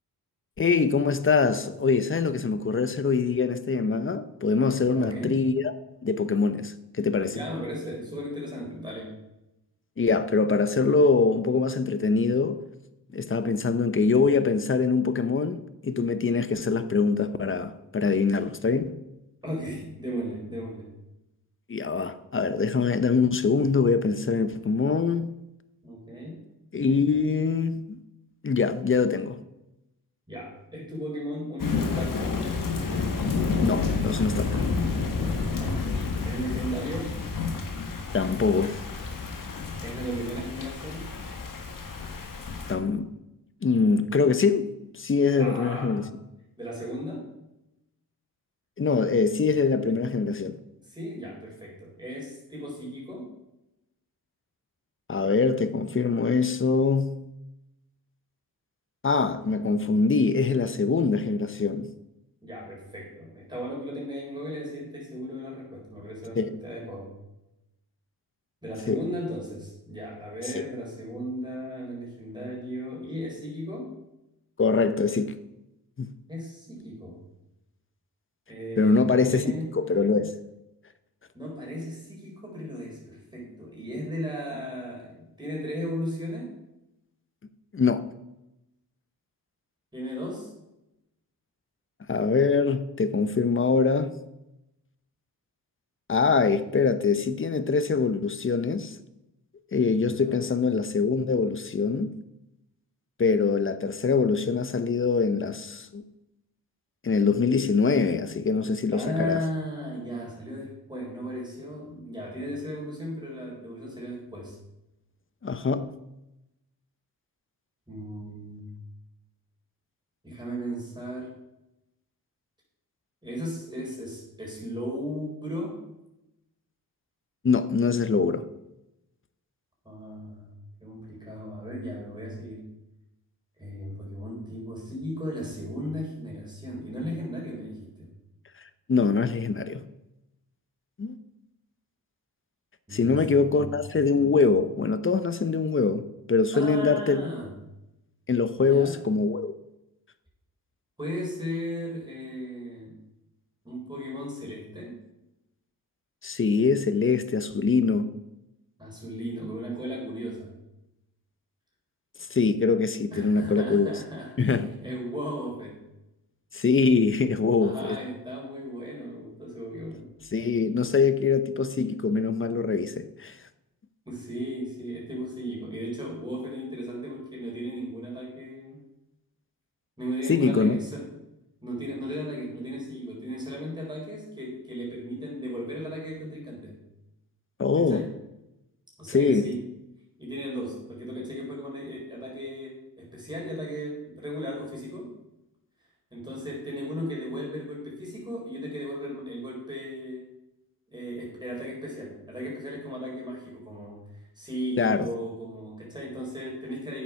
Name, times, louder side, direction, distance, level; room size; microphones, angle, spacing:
voice 1, 0.6-5.7 6.0-7.4 10.0-12.6 13.1-19.0 21.7-25.4 26.7-28.0 28.4-29.4 33.6-34.6 38.1-38.8 42.7-43.1 43.6-46.0 48.8-50.6 55.1-57.2 59.0-61.9 66.3-66.6 68.9-69.0 70.5-70.6 74.6-75.3 76.0-76.1 78.8-79.4 79.7-80.3 87.7-88.1 92.1-94.1 96.1-99.0 99.7-102.2 103.2-106.0 107.0-109.4 115.4-115.9 127.4-128.5 138.9-139.9 141.0-141.2 142.9-147.2 148.3-149.5 156.2-158.1 162.3-164.0 164.4-164.7 166.5-168.0 170.3-173.4 180.3-180.8 187.6-188.1 189.1-189.5 204.8-205.1, left 4 dB, 30° left, 0.7 m, -24 dB
voice 2, 4.9-5.3 7.3-9.1 19.4-20.9 25.8-26.4 30.3-32.5 34.5-34.6 35.1-37.1 39.8-41.1 45.4-46.1 46.6-47.3 50.8-53.3 62.4-67.1 68.6-73.9 76.3-77.2 78.5-79.7 81.3-86.5 89.9-90.5 99.9-100.4 108.9-114.6 117.9-118.7 120.2-121.3 123.2-125.8 129.8-130.5 130.8-132.6 133.6-138.1 142.9-143.9 146.5-147.5 148.5-149.0 151.0-153.0 153.6-154.9 158.8-160.6 163.1-165.8 167.6-170.1 174.1-178.8 180.0-181.1 181.6-186.8 187.7-188.1 189.0-189.7 190.2-195.2 196.1-200.3 200.9-207.0, equal, 10° right, 4.1 m, -36 dB
Thunder / Rain, 31.6-42.7, left 4 dB, 55° left, 1.7 m, -30 dB
9.2 x 7.3 x 5.8 m
cardioid pair, 90°, 39 cm